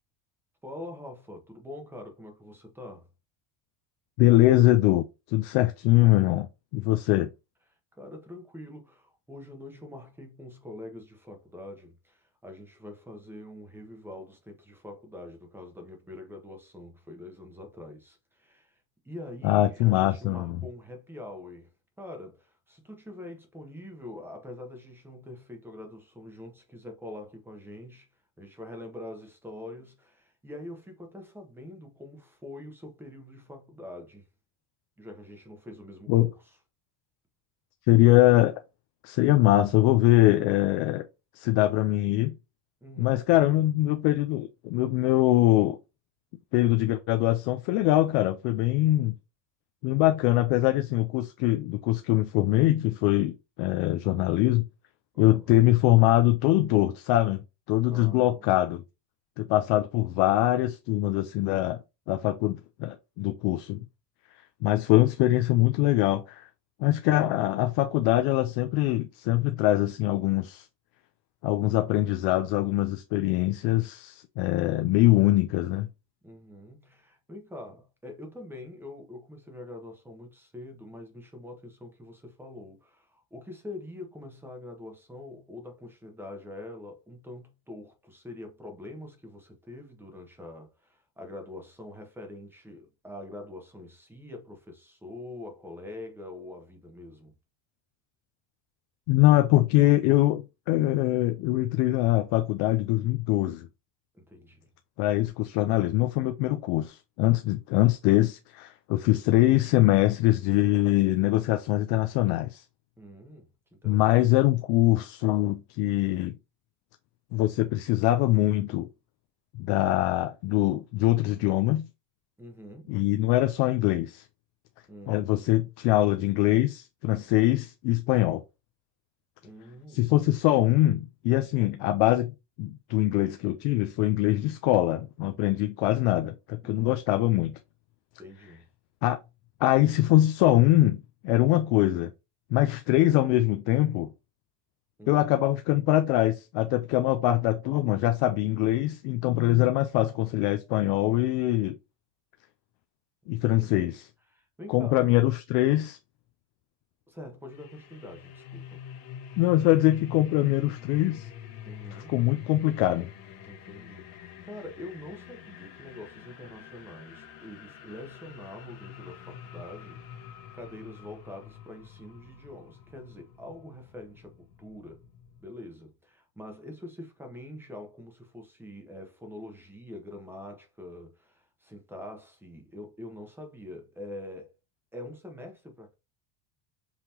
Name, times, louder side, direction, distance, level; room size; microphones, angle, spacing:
voice 1, 0.6-3.1 8.0-21.7 22.0-28.1 28.4-34.3 35.0-36.3 42.8-43.2 55.1-55.6 57.9-58.5 76.2-97.3 104.2-104.6 113.0-113.5 113.8-114.0 122.4-122.9 124.9-125.3 129.4-130.1 136.6-137.0 138.2-138.7 145.0-145.4 153.5-153.9 154.3-155.0 157.1-158.8 161.6-162.1 163.4-175.0 175.4-184.5 184.9-186.0, left 1 dB, 5° right, 1.0 m, -44 dB
voice 2, 4.2-6.5 6.7-7.3 19.4-20.6 36.1-36.3 37.9-38.6 39.0-41.1 41.4-42.3 43.0-45.8 46.5-49.1 49.8-54.6 55.2-57.4 57.7-58.8 59.4-61.8 62.1-63.8 64.6-66.5 66.8-70.7 71.4-75.9 99.1-103.7 105.0-112.6 113.8-116.3 117.3-118.9 119.6-121.9 122.9-124.3 125.1-128.4 129.9-132.3 132.6-137.6 139.0-139.2 139.6-141.0 141.2-142.1 142.5-144.1 145.1-151.8 153.3-154.1 154.7-156.0 159.4-161.3 162.1-163.1, left 16 dB, 60° left, 0.5 m, -23 dB
sound 1, 157.5-175.4, left 9 dB, 80° left, 1.3 m, -46 dB
5.5 x 3.0 x 2.9 m
cardioid pair, 150°, 45 cm